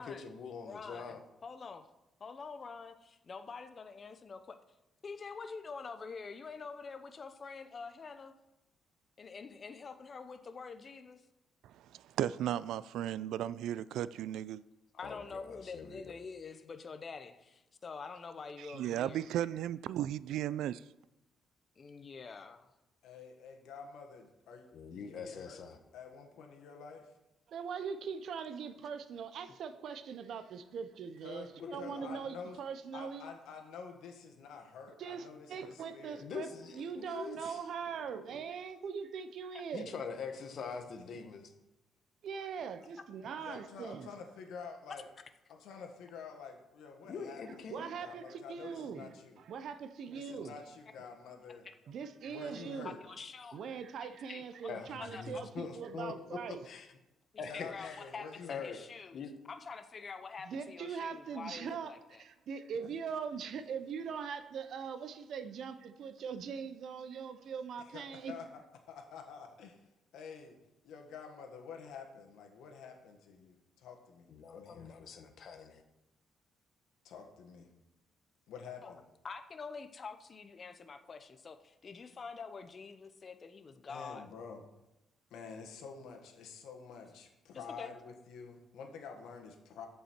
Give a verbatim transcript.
kitchen rule on the job. Hold on. Hold on, Ron. Nobody's going to answer no question. P J, what you doing over here? You ain't over there with your friend uh, Hannah and, and, and helping her with the word of Jesus? That's not my friend, but I'm here to cut you, nigga. I don't know who that nigga is, but your daddy. So I don't know why you over Yeah, I be cutting him too. He G M S. Yeah. Hey, hey, godmother, are you, you S S I at one point in your life? Man, why you keep trying to get personal? Ask a question about the scriptures, man. You don't want to know, know you personally. I, I, I know this is not her. Just stick with the scriptures. You don't know her, man. Who you think you is? You trying to exorcise the demons? Yeah, just nonsense. Yeah, I'm, trying, I'm trying to figure out, like, I'm trying to figure out, like, you know, what happened. What happened to you? you? What happened to you? This is not you, godmother. This is you. Wearing tight pants and trying to tell people about Christ. You figure out what happened to your shoes. I'm trying to figure out what happened Did to your you shoes. Have to Why jump? Like that? Did, if you don't, if you don't have to, uh, what she say, jump to put your jeans on, you don't feel my pain. Hey, yo, godmother, what happened? Like, what happened to you? Talk to me. No, I'm noticing a pattern here. Talk to me. What happened? I can only talk to you to answer my question. So, did you find out where Jesus said that he was God? Man, bro. Man, it's so much, it's so much pride okay. with you. One thing I've learned is pride.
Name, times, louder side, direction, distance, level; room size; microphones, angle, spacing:
voice 1, 0.0-1.2 15.0-16.0 24.7-25.8 31.6-32.0 36.2-37.6 39.7-41.5 47.1-47.9 54.7-56.9 57.4-58.0 58.5-58.8 59.1-59.3 74.3-75.8, left 5 dB, 45° left, 1.1 m, -44 dB
voice 2, 0.6-1.9 2.2-4.6 5.0-8.3 9.2-11.2 15.0-19.3 21.8-22.7 29.5-29.6 51.6-51.7 52.8-53.6 54.3-54.4 55.0-55.4 57.3-59.2 59.5-62.2 78.8-79.0 79.2-84.3 87.5-87.9, left 5 dB, 30° left, 0.6 m, -46 dB
voice 3, 11.6-14.6 18.7-20.8, right 11 dB, 85° right, 0.3 m, -35 dB
voice 4, 23.0-25.6 25.9-27.1 31.2-32.6 32.9-36.3 40.3-40.6 41.1-41.2 43.4-45.0 45.5-47.6 48.0-49.4 50.1-51.7 52.2-53.0 57.4-58.8 62.9-63.0 67.8-68.5 68.9-69.8 70.1-70.6 70.8-74.9 77.0-77.7 78.5-79.0 83.9-84.6 85.3-89.9, left 5 dB, 90° left, 1.7 m, -49 dB
voice 5, 27.5-33.2 35.0-40.0 42.2-44.1 47.7-50.6 51.9-53.0 53.5-56.7 60.4-61.9 62.2-68.3, right 6 dB, 55° right, 0.7 m, -41 dB
14.0 x 5.6 x 4.4 m
cardioid pair, 165°, 0 cm